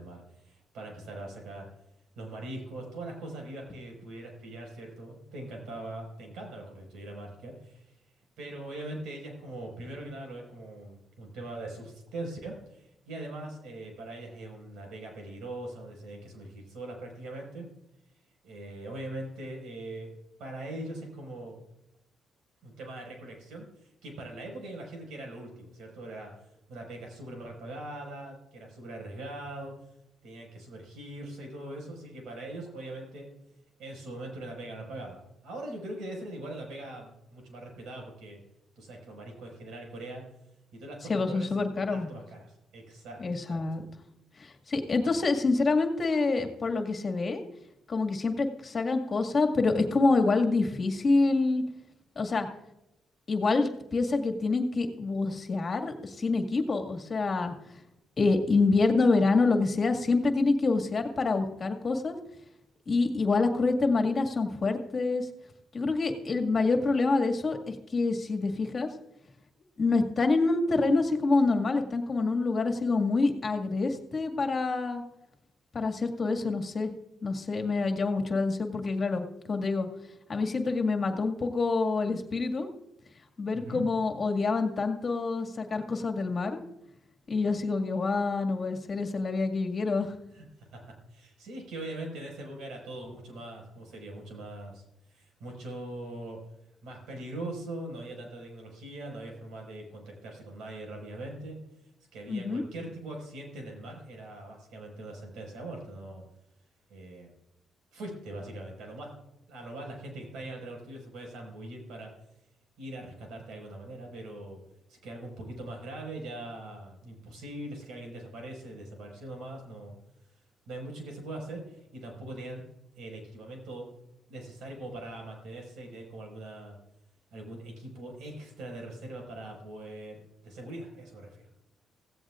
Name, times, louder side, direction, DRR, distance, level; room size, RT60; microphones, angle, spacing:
voice 1, 0.0-1.7 2.2-7.9 8.4-17.7 18.4-20.1 20.4-21.6 22.6-23.7 24.0-26.4 26.7-29.8 30.2-33.3 33.8-38.4 38.8-40.3 40.7-43.6 83.5-83.8 90.3-94.8 95.1-96.4 96.8-101.6 102.1-106.2 106.9-107.3 107.9-109.2 109.5-112.1 112.8-114.6 114.9-119.9 120.7-122.6 123.0-123.9 124.3-126.8 127.3-131.6, right 1 dB, 80° right, 1 dB, 5.4 m, -41 dB
voice 2, 41.1-42.1 43.2-43.8 44.4-47.4 47.9-51.6 52.2-52.5 53.3-57.5 58.2-62.2 62.9-65.3 65.7-68.9 69.8-75.0 75.7-76.9 77.2-79.9 80.3-82.7 83.4-86.6 87.3-90.1 102.3-102.6, left 3 dB, 40° left, 5 dB, 2.0 m, -27 dB
16.0 x 16.0 x 2.5 m, 0.88 s
cardioid pair, 80°, 0 cm